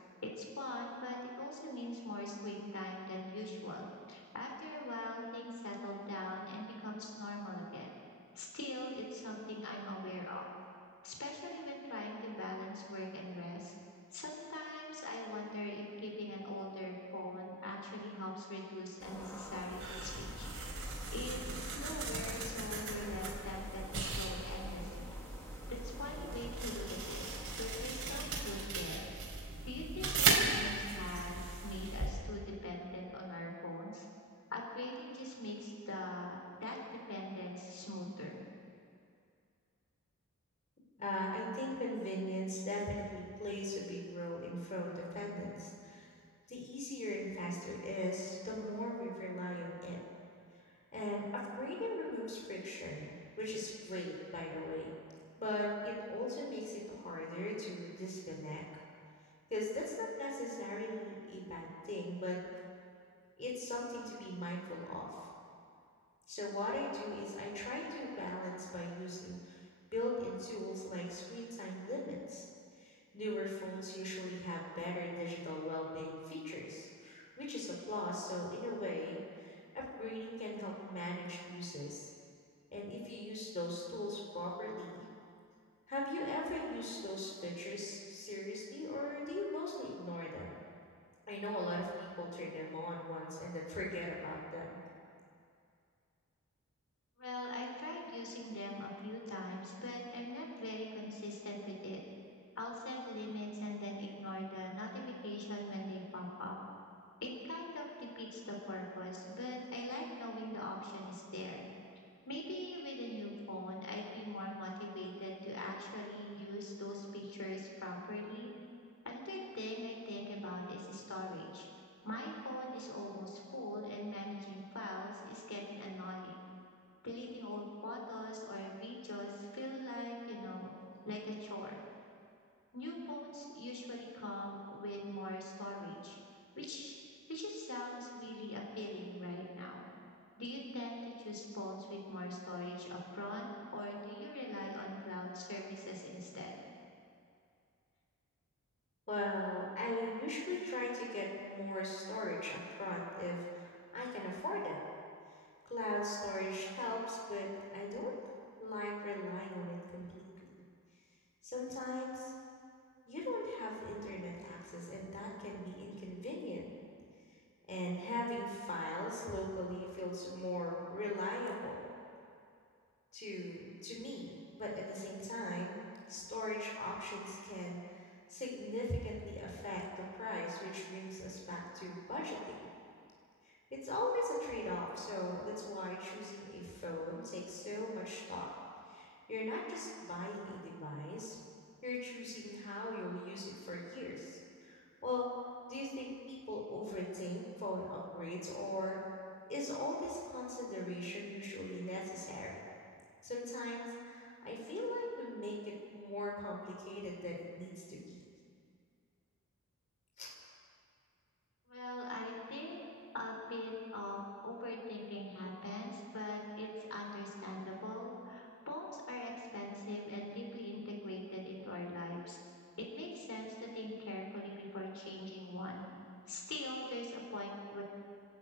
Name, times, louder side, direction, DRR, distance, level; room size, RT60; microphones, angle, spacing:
voice 1, 0.2-7.9 8.3-10.5 11.0-13.7 14.1-20.5 21.1-25.1 25.7-27.2 27.6-29.1 29.6-34.1 34.5-36.8 37.1-38.4 97.2-102.0 102.6-106.6 107.2-111.7 112.2-118.5 119.0-121.7 122.0-126.3 127.0-130.8 131.0-131.8 132.7-136.2 136.5-136.9 137.3-139.8 140.4-146.6 211.7-212.9 213.1-222.4 222.8-225.9 226.3-227.8, left 1 dB, 80° left, 1 dB, 4.0 m, -43 dB
sound 1, 19.0-28.8, left 1 dB, 10° left, 1.7 m, -51 dB
sound 2, 19.7-32.1, right 3 dB, 65° right, 4.0 m, -38 dB
voice 2, 41.0-46.1 46.5-50.0 50.9-54.9 55.4-58.6 59.5-62.5 63.4-65.3 66.3-72.4 72.8-82.1 82.7-85.1 85.9-90.6 91.3-94.8 113.5-113.7 149.1-154.8 155.7-158.2 158.6-160.5 161.4-162.3 163.1-166.7 167.7-171.9 173.1-182.6 183.4-188.5 188.9-191.4 191.8-195.3 195.7-199.0 199.5-202.6 203.2-208.3 210.2-210.3, left 1 dB, 35° left, -1 dB, 3.8 m, -40 dB
29.0 x 11.0 x 8.9 m, 2.3 s
head